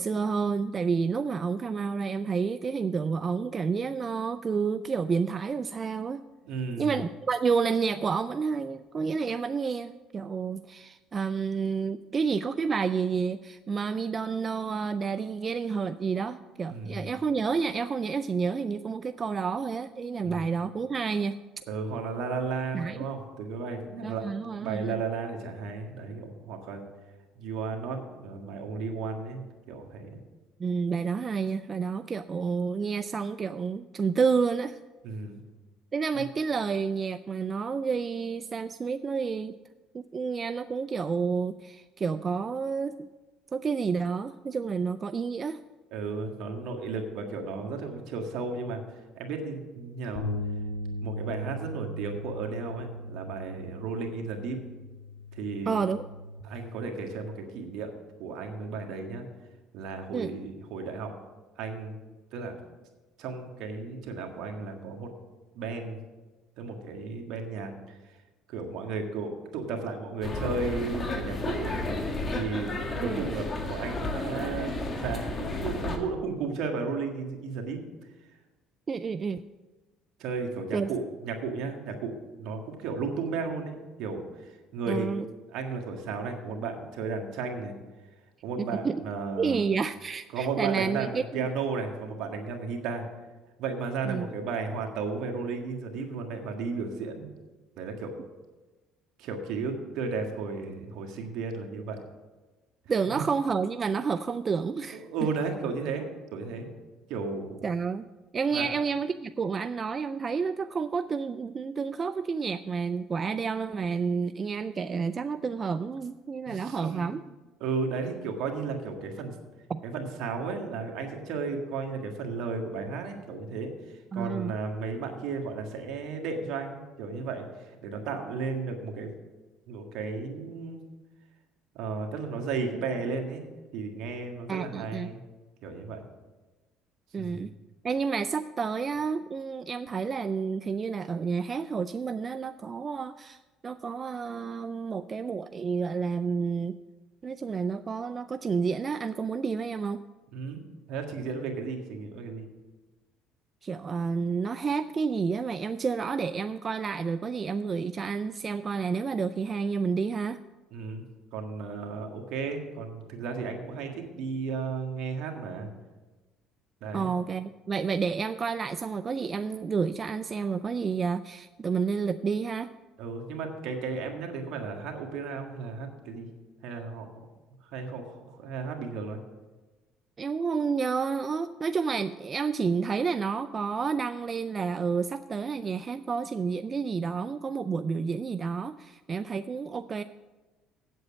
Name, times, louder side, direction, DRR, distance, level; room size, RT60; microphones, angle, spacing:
voice 1, 0.0-6.2 6.8-21.4 22.7-23.1 24.0-25.0 30.6-34.8 35.9-39.6 39.9-43.1 43.5-45.6 55.7-56.1 60.1-60.3 73.0-73.2 78.9-79.4 80.7-80.9 84.9-85.3 88.6-89.0 89.4-91.5 94.0-94.3 102.9-105.1 107.6-108.1 108.3-117.2 119.7-119.8 124.1-124.5 134.5-135.1 137.1-137.5 137.8-146.8 147.2-150.0 153.6-160.4 166.9-172.7 180.2-190.0, right 5 dB, 35° right, 12 dB, 0.3 m, -30 dB
voice 2, 6.4-7.0 16.7-17.2 20.2-20.5 21.7-24.2 24.6-26.9 27.4-30.2 35.0-35.4 36.1-36.2 45.9-48.8 49.1-50.3 51.0-54.6 55.3-55.8 56.4-57.9 58.2-59.2 59.7-61.1 61.6-62.0 62.3-62.6 63.2-65.1 65.5-66.0 66.6-68.0 68.5-71.8 72.3-72.7 73.0-77.8 80.2-85.1 85.5-87.7 88.4-89.6 90.3-93.0 93.6-97.3 97.8-98.2 99.2-102.0 104.9-106.7 107.1-107.6 108.5-108.7 116.5-117.1 117.6-119.4 119.8-129.1 129.7-130.8 131.7-133.5 133.7-135.2 135.6-136.0 137.2-137.4 150.3-150.6 150.9-152.4 160.7-161.0 161.3-165.7 166.8-167.1 173.0-176.3 176.6-177.1 177.7-179.2, right 4 dB, 70° right, 3 dB, 1.6 m, -34 dB
sound 1, 50.2-56.4, equal, 50° left, 1.5 m, -37 dB
sound 2, 70.2-76.0, left 2 dB, 30° left, 1.7 m, -32 dB
8.3 x 7.9 x 6.3 m, 1.2 s
supercardioid pair, 90°, 0 cm